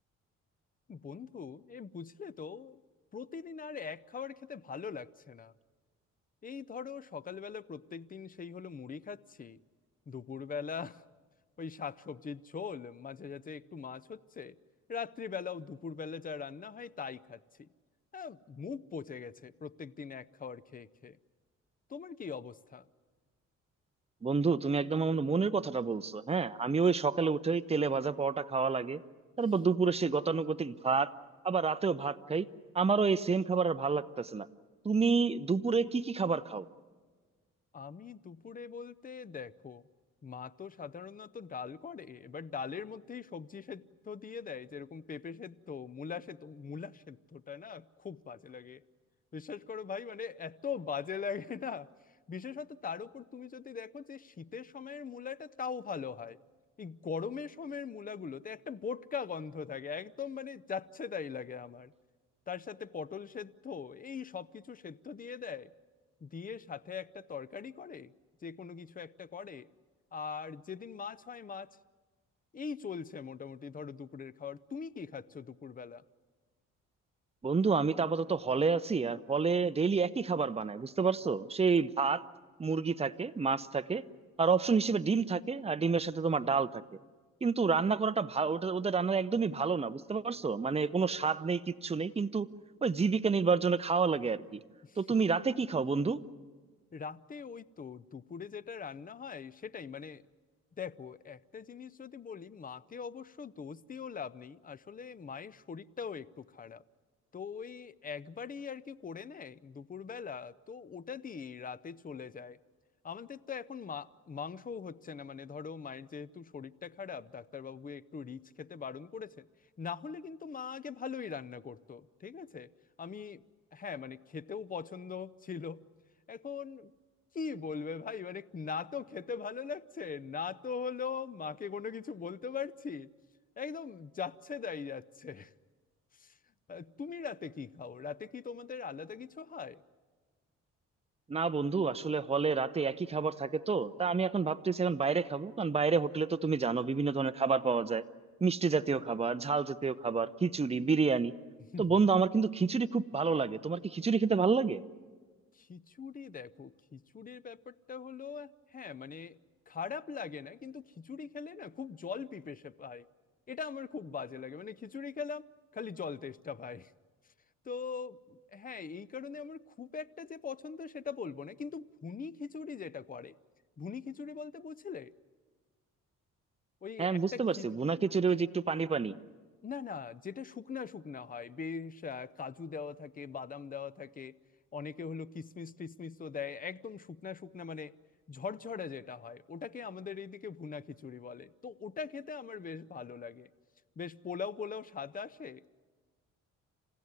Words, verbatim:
বন্ধু, এ বুঝলে তো, প্রতিদিন আর এক খাবার খেতে ভালো লাগছে না। এই ধরো সকালবেলা প্রত্যেকদিন সেই হলো মুড়ি খাচ্ছি, দুপুরবেলা ওই শাকসবজির ঝোল, মাঝে মাঝে একটু মাছ হচ্ছে, রাত্রিবেলাও দুপুরবেলা যা রান্না হয় তাই খাচ্ছি। হ্যাঁ, মুখ পচে গেছে প্রত্যেকদিন এক খাবার খেয়ে খেয়ে। তোমার কি অবস্থা? বন্ধু, তুমি একদম আমার মনের কথাটা বলছো। হ্যাঁ, আমি ওই সকালে উঠে ওই তেলে ভাজা পাওয়াটা খাওয়া লাগে, তারপর দুপুরে সেই গতানুগতিক ভাত, আবার রাতেও ভাত খাই। আমারও এই সেম খাবার আর ভালো লাগতেছে না। তুমি দুপুরে কি কি খাবার খাও? আমি দুপুরে বলতে দেখো, মা তো সাধারণত ডাল করে, এবার ডালের মধ্যেই সবজি সেদ্ধ দিয়ে দেয়, যেরকম পেঁপে সেদ্ধ, মূলা সেদ্ধ। মূলা সেদ্ধটা না খুব বাজে লাগে, বিশ্বাস করো ভাই, মানে এত বাজে লাগে না। বিশেষত তার উপর তুমি যদি দেখো যে শীতের সময়ের মূলাটা তাও ভালো হয়, এই গরমের সময়ের মূলাগুলোতে একটা বোটকা গন্ধ থাকে, একদম মানে যাচ্ছে তাই লাগে আমার। তার সাথে পটল সেদ্ধ, এই সব কিছু সেদ্ধ দিয়ে দেয়, দিয়ে সাথে একটা তরকারি করে, যে কোনো কিছু একটা করে। আর যেদিন মাছ হয় মাছ। এই চলছে মোটামুটি ধরো দুপুরের খাবার। তুমি কি খাচ্ছ দুপুরবেলা? বন্ধু, আমি তো আপাতত হলে আছি, আর হলে ডেইলি একই খাবার বানায়, বুঝতে পারছো? সেই ভাত, মুরগি থাকে, মাছ থাকে, আর অপশন হিসেবে ডিম থাকে, আর ডিমের সাথে তোমার ডাল থাকে। কিন্তু রান্না করাটা ভালো, ওটা ওদের রান্না একদমই ভালো না, বুঝতে পারছো? মানে কোনো স্বাদ নেই, কিচ্ছু নেই, কিন্তু ওই জীবিকা নির্বাহের জন্য খাওয়া লাগে আর কি। তো তুমি রাতে কি খাও বন্ধু? রাতে ওই তো দুপুরে যেটা রান্না হয় সেটাই, মানে দেখো, একটা জিনিস যদি বলি, মাকে অবশ্য দোষ দিয়েও লাভ নেই, আসলে মায়ের শরীরটাও একটু খারাপ। তো ওই একবারই আর কি করে নেয় দুপুরবেলা, তো ওটা দিয়েই রাতে চলে যায়। আমাদের তো এখন মা- মাংসও হচ্ছে না, মানে ধরো মায়ের যেহেতু শরীরটা খারাপ, ডাক্তারবাবু একটু রিচ খেতে বারণ করেছে। না হলে কিন্তু মা আগে ভালোই রান্না করতো, ঠিক আছে। আমি, হ্যাঁ মানে খেতেও পছন্দ ছিল। এখন কি বলবে ভাই, মানে না তো খেতে ভালো লাগছে, না তো হলো মাকে কোনো কিছু বলতে পারছি, একদম যাচ্ছে তাই যাচ্ছে। আহ, তুমি রাতে কি খাও? রাতে কি তোমাদের আলাদা কিছু হয়? না বন্ধু, আসলে হলে রাতে একই খাবার থাকে, তো তা আমি এখন ভাবতেছি এখন বাইরে খাবো, কারণ বাইরে হোটেলে তো তুমি জানো বিভিন্ন ধরনের খাবার পাওয়া যায়। মিষ্টি জাতীয় খাবার, ঝাল জাতীয় খাবার, খিচুড়ি, বিরিয়ানি। তো বন্ধু, আমার কিন্তু খিচুড়ি খুব ভালো লাগে। তোমার কি খিচুড়ি খেতে ভালো লাগে? খিচুড়ি, দেখো খিচুড়ির ব্যাপারটা হলো, হ্যাঁ মানে খারাপ লাগে না, কিন্তু খিচুড়ি খেলে না খুব জল পিপেসে পায়। এটা আমার খুব বাজে লাগে, মানে খিচুড়ি খেলাম, খালি জল তেষ্টা পাই। তো হ্যাঁ, এই কারণে আমার খুব একটা যে পছন্দ সেটা বলবো না, কিন্তু ভুনি খিচুড়ি যেটা করে, ভুনি খিচুড়ি বলতে বুঝলে, ওই হ্যাঁ, আমি একটা বুঝতে পারছি, খি- ভুনা খিচুড়ি ওই যে একটু পানি পানি। না না, যেটা শুকনা শুকনা হয় বেশ, আহ, কাজু দেওয়া থাকে, বাদাম দেওয়া থাকে, অনেকে হলো কিশমিশ টিশমিশও দেয়, একদম শুকনা শুকনা মানে ঝরঝরা যেটা হয়, ওটাকে আমাদের এইদিকে ভুনা খিচুড়ি বলে। তো ওটা খেতে আমার বেশ ভালো লাগে, বেশ পোলাও পোলাও স্বাদ আসে।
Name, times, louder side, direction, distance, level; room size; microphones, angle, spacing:
voice 1, 0.9-2.8 3.1-5.5 6.4-9.6 10.1-11.0 11.6-14.5 14.9-17.7 18.1-21.2 21.9-22.8 37.7-39.8 40.2-48.8 49.3-51.9 52.3-56.4 56.8-61.9 62.5-65.7 66.2-68.1 68.4-69.7 70.1-71.7 72.5-76.0 94.8-95.0 96.9-100.2 100.8-106.8 107.3-112.6 113.0-119.5 119.8-122.7 123.0-123.4 123.7-125.8 126.3-126.9 127.3-133.1 133.6-135.5 136.2-136.3 136.7-139.8 151.7-152.0 155.5-159.4 159.7-163.1 163.5-165.4 165.7-166.9 167.7-173.3 173.8-175.1 176.8-177.8 179.6-184.4 184.7-187.9 188.3-193.5 194.0-195.6, left 6 dB, 30° left, 0.7 m, -41 dB
voice 2, 24.2-29.0 29.4-31.1 31.4-32.5 32.7-34.5 34.8-36.7 77.4-82.2 82.6-84.0 84.4-86.8 87.4-92.5 92.8-94.6 95.0-96.2 141.3-148.0 148.4-151.3 151.8-154.8 177.0-179.1, right 5 dB, 20° right, 0.8 m, -29 dB
28.0 x 16.0 x 9.6 m
cardioid pair, 90°, 30 cm